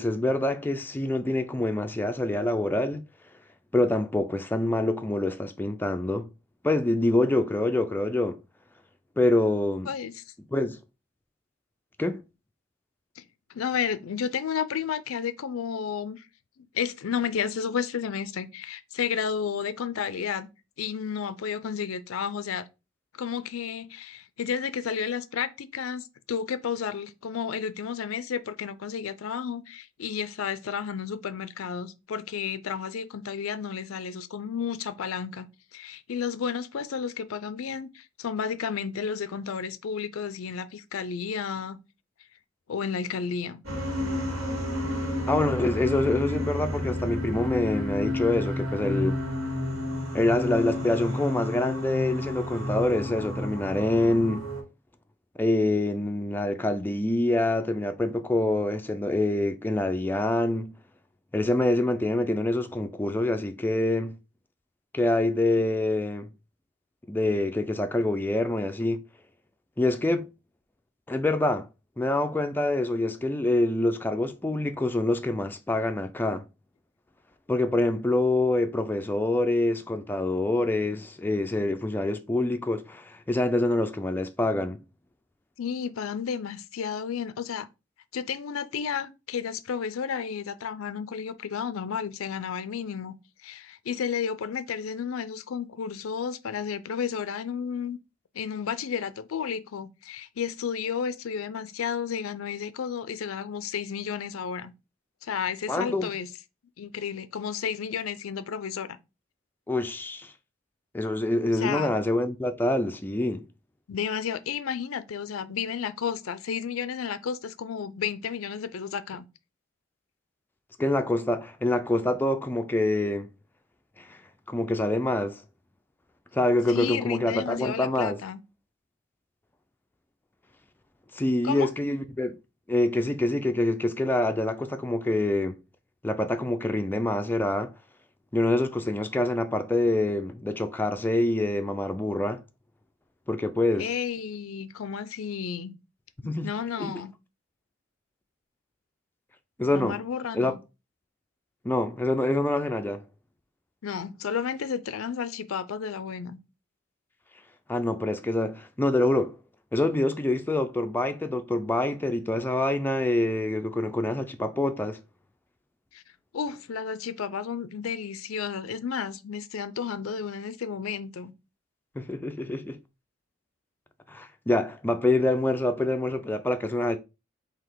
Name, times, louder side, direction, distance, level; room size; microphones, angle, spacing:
voice 1, 0.0-3.0 3.7-6.3 6.6-8.4 9.2-9.9 10.5-10.8 12.0-12.2 45.3-49.2 50.1-54.5 55.4-60.7 61.3-64.2 64.9-66.3 67.1-69.0 69.8-70.3 71.1-71.7 72.0-76.4 77.5-84.8 105.7-106.1 109.7-110.3 110.9-113.4 120.8-123.3 124.0-124.2 124.5-125.4 126.3-128.2 131.1-132.4 132.7-135.6 136.0-137.7 138.3-142.4 143.3-143.9 146.2-146.5 146.8-146.9 149.6-150.0 150.3-150.6 151.6-153.0 157.7-159.4 159.7-165.0 172.0-172.8 174.1-177.0, left 2 dB, 10° left, 0.3 m, -26 dB
voice 2, 9.9-10.2 13.2-13.3 13.5-16.2 16.6-20.5 20.8-22.7 23.2-35.5 35.7-41.8 42.7-43.6 85.6-87.7 88.1-93.1 93.4-98.0 98.3-104.7 105.2-106.3 106.8-109.0 111.5-112.0 113.9-119.3 126.7-128.4 131.4-131.7 143.8-145.7 146.2-147.1 149.7-150.6 153.8-156.4 165.9-166.0 166.3-171.3, left 7 dB, 80° left, 0.4 m, -32 dB
sound 1, 43.6-54.6, left 1 dB, 90° right, 2.1 m, -31 dB
3.9 x 2.9 x 4.5 m
head